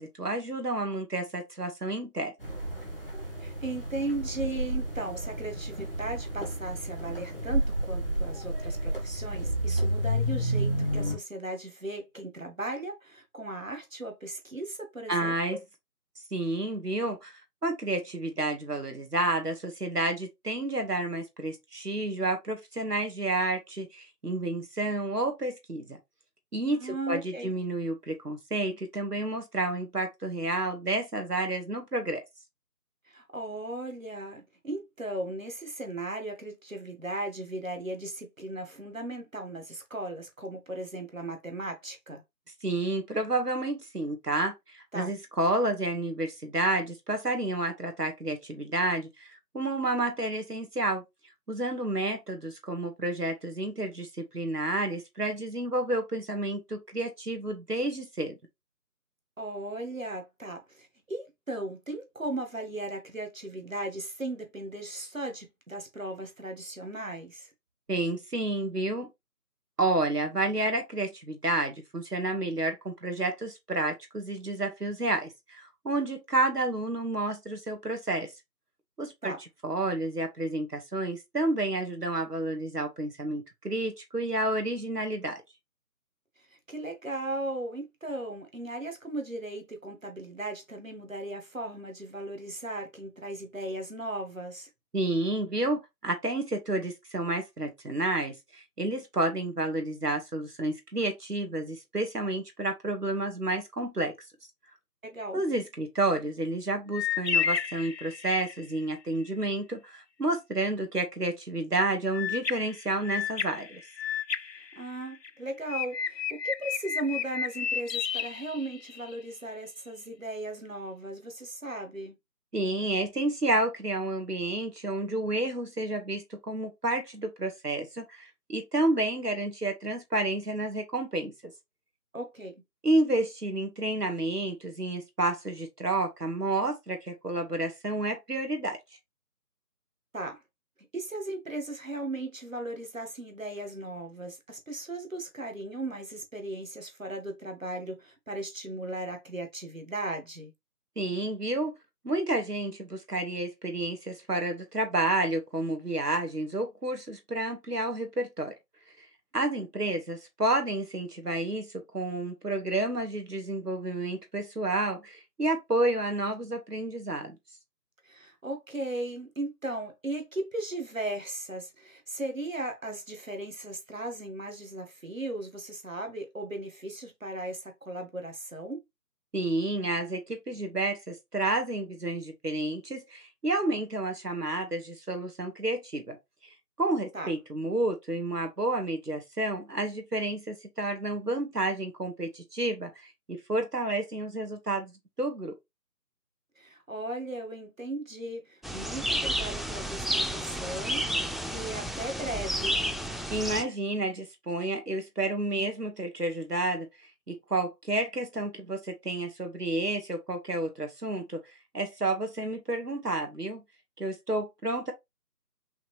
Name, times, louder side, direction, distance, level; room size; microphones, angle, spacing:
voice 1, 0.0-2.3 15.1-15.6 16.3-25.9 26.5-32.2 42.6-51.0 51.5-58.3 67.9-69.1 69.8-78.3 79.0-79.3 79.6-85.4 94.9-104.1 105.3-113.8 122.5-131.3 132.8-138.8 151.0-151.7 152.0-158.5 159.0-159.1 159.3-167.4 179.3-186.2 186.8-194.9 195.2-195.5 203.3-206.9 207.3-211.4 211.7-213.6 214.0-214.9, right 2 dB, 70° right, 1.9 m, -30 dB
sound 1, 2.4-11.2, right 1 dB, 35° right, 1.3 m, -30 dB
voice 2, 3.4-15.3 26.7-27.5 33.1-42.2 44.9-45.1 59.4-67.5 79.2-79.4 86.7-94.7 105.0-105.4 114.8-122.1 132.1-132.5 140.1-140.4 140.9-150.5 168.0-178.8 187.1-187.3 196.6-202.8, right 2 dB, 55° right, 1.7 m, -37 dB
sound 2, 106.9-108.6 112.1-115.3 115.7-119.1, left 7 dB, 90° left, 0.7 m, -32 dB
sound 3, 198.6-203.6, equal, ahead, 0.4 m, -31 dB
5.7 x 2.8 x 3.2 m
figure-of-eight pair, 170°, 48 cm